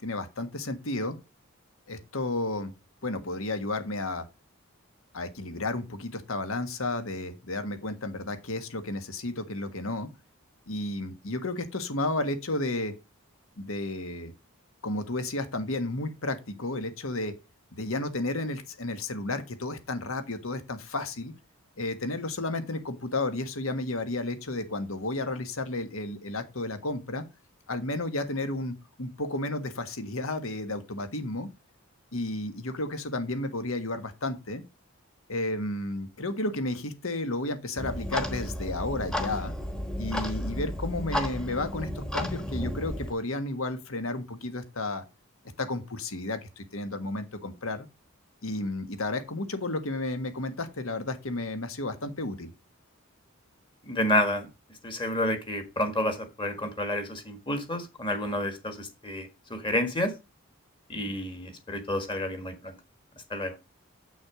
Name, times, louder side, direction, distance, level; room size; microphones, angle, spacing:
voice 1, 0.0-1.2 1.9-2.7 3.0-4.3 5.1-10.1 10.7-12.9 13.6-14.3 14.8-17.3 17.7-21.3 21.8-27.2 27.7-31.5 32.1-34.6 35.3-39.5 40.0-45.0 45.6-47.9 48.4-52.5, left 2 dB, 75° left, 1.5 m, -32 dB
Clock, 37.8-43.1, left 1 dB, 5° left, 1.1 m, -33 dB
voice 2, 53.9-54.5 54.8-60.1 60.9-62.7 63.3-63.5, left 1 dB, 20° left, 1.6 m, -30 dB
7.9 x 6.2 x 4.9 m
head